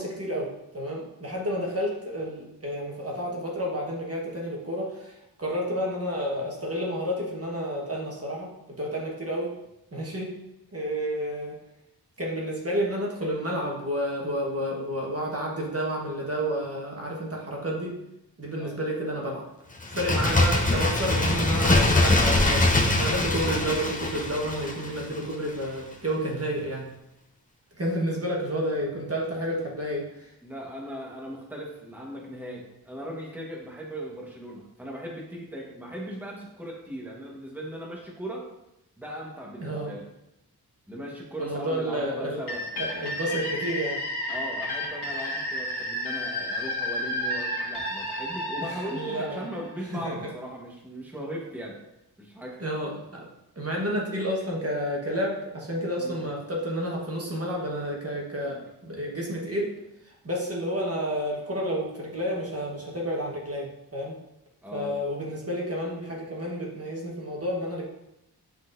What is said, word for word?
كتير قوي، تمام، لحد ما دخلت ال- يعني قطعت فتره وبعدين رجعت تاني للكوره. قررت بقى ان انا استغل مهاراتي في ان انا اتأنى. الصراحه كنت بتأنى كتير قوي. ماشي. إيه، كان بالنسبه لي ان انا ادخل الملعب و- و- و- و- واقعد اعدي في ده واعمل لده، وعارف انت الحركات دي دي بالنسبه لي كده انا بلعب. مش فارق معايا بقى لو اكتر من ان انا عدد كوبري الدوري كوبري الدوري يكون في ترتيب كوبري، فالجو كان رايق يعني. كان بالنسبه لك الوضع ايه؟ كنت اكتر حاجه بتحبها ايه؟ لا، انا انا مختلف عنك نهائي. انا راجل كده كده بحب برشلونه، فانا بحب التيك تاك، ما بحبش بقى امسك كوره كتير. يعني انا بالنسبه لي ان انا امشي كوره ده امتع بالنسبه اه، لي. نمشي الكوره سوا، الموضوع ال- نلعبها ال- سوا. الباص الكتير يعني. اه، احب انا العب كوره اكتر من ان انا اروح والم و- لا، ما بحبش وما حاولتش عشان ما مش بعرف بصراحه، مش مش موهبتي يعني، مش حاجه. اه، مع ان انا تقيل اصلا ك... كلاعب، عشان كده اصلا ما اخترت ان انا العب في نص الملعب. انا ك... ك جسمي تقيل، بس اللي هو انا الكرة لو في رجليا مش ه... مش هتبعد عن رجليا، فاهم؟ ف... اه، وبالنسبة لي كمان حاجة كمان بتميزني في الموضوع ان انا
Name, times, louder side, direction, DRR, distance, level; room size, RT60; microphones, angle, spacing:
voice 1, 0.0-9.5 9.9-10.3 10.7-11.6 12.2-17.9 18.4-19.5 19.9-26.9 27.8-30.3 39.6-39.9 41.4-42.4 42.7-44.0 48.6-49.4 49.9-50.2 52.6-53.3 53.6-59.7 60.2-64.2 64.7-67.8, equal, 35° right, -2 dB, 1.3 m, -30 dB
Bird, 19.8-25.3 25.6-25.7, left 2 dB, 20° left, 0.7 m, -23 dB
voice 2, 30.4-38.5 39.0-40.0 40.9-42.6 44.3-51.8 52.2-52.6 56.0-56.2 58.4-58.6 64.6-64.9, equal, 5° right, -3 dB, 1.2 m, -38 dB
sound 1, 42.5-50.0, left 1 dB, 85° left, 1.7 m, -32 dB
10.0 x 4.0 x 2.6 m, 0.86 s
wide cardioid pair, 90°, 40 cm